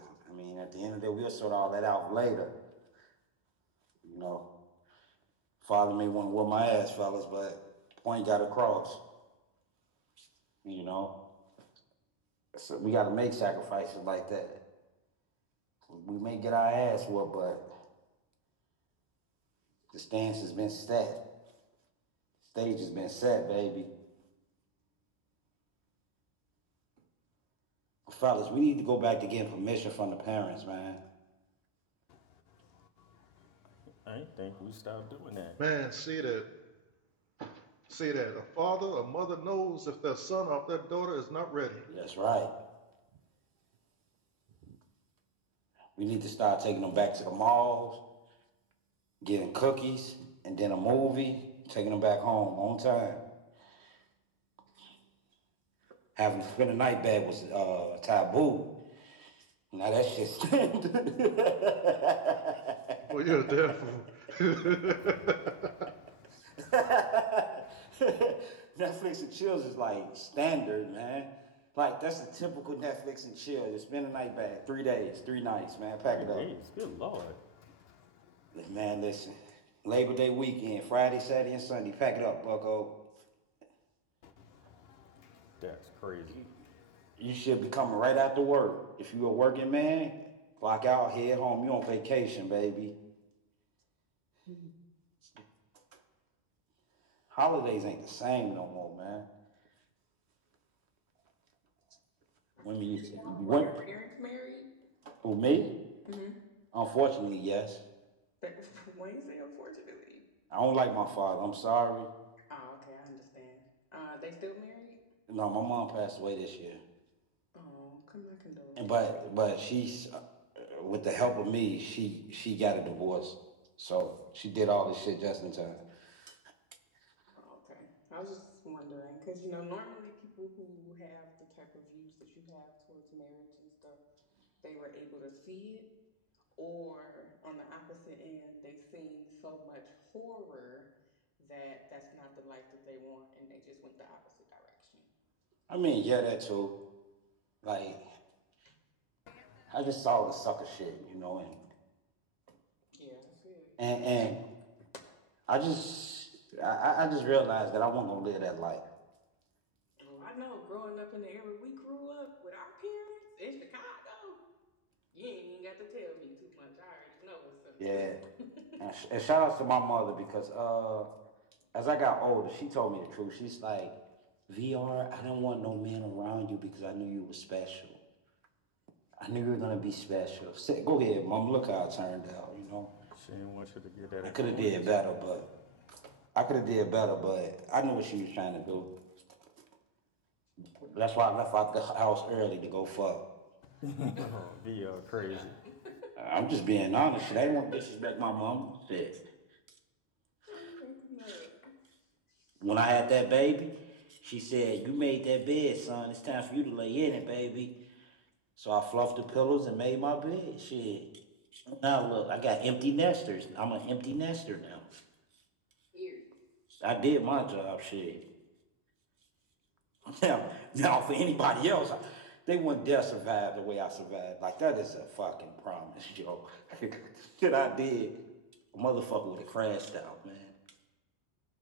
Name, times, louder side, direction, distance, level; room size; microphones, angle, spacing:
voice 1, 0.0-2.5 4.0-4.4 5.7-7.6 8.0-9.0 10.6-11.1 12.5-14.5 15.9-17.8 19.9-21.1 22.5-23.9 28.1-31.0 41.9-42.5 46.0-48.0 49.2-50.1 50.4-53.2 54.8-54.9 56.2-58.6 59.0-59.3 59.7-63.0 66.4-71.2 71.8-76.5 78.5-79.4 79.8-82.9 86.3-86.4 87.2-90.1 90.6-92.9 94.5-94.7 97.3-99.2 102.6-103.6 105.1-105.7 106.7-107.8 110.5-112.1 115.3-116.8 118.8-120.2 120.6-123.3 123.8-125.8 145.7-146.7 147.6-148.2 149.7-151.6 153.8-154.4 155.5-158.8 167.8-168.2 168.8-171.1 171.7-173.9 174.5-177.8 179.2-182.9 184.3-185.5 186.3-188.9 190.6-193.2 196.2-197.7 198.0-199.2 202.6-203.7 204.2-207.7 208.6-211.1 211.5-215.0 216.8-218.2 220.1-228.1 228.7-230.5, right 5 dB, 85° right, 1.2 m, -31 dB
voice 2, 32.1-35.6 65.8-66.0 66.3-66.7 67.9-68.0 74.1-74.7 75.7-78.8 84.2-87.4 149.3-149.9 182.2-184.7 185.5-186.3 193.6-195.5, left 7 dB, 70° left, 0.8 m, -45 dB
voice 3, 35.6-36.4 37.4-37.6 37.9-41.8 63.1-64.0 64.3-65.3 65.8-65.9, right 6 dB, 60° right, 0.6 m, -32 dB
voice 4, 103.0-104.7 106.0-106.4 108.4-110.2 112.4-115.0 117.5-118.9 127.3-134.0 134.6-135.9 136.6-140.9 141.4-144.2 144.5-145.1 147.9-148.0 148.6-148.7 152.9-154.1 154.9-155.1 160.0-164.4 165.1-168.1 168.4-168.9 183.9-184.5 194.2-194.4 195.2-196.2 197.1-198.2 200.5-201.8 202.3-202.5 215.9-216.4, left 1 dB, 40° left, 1.4 m, -48 dB
18.5 x 6.4 x 3.1 m
omnidirectional pair, 1.1 m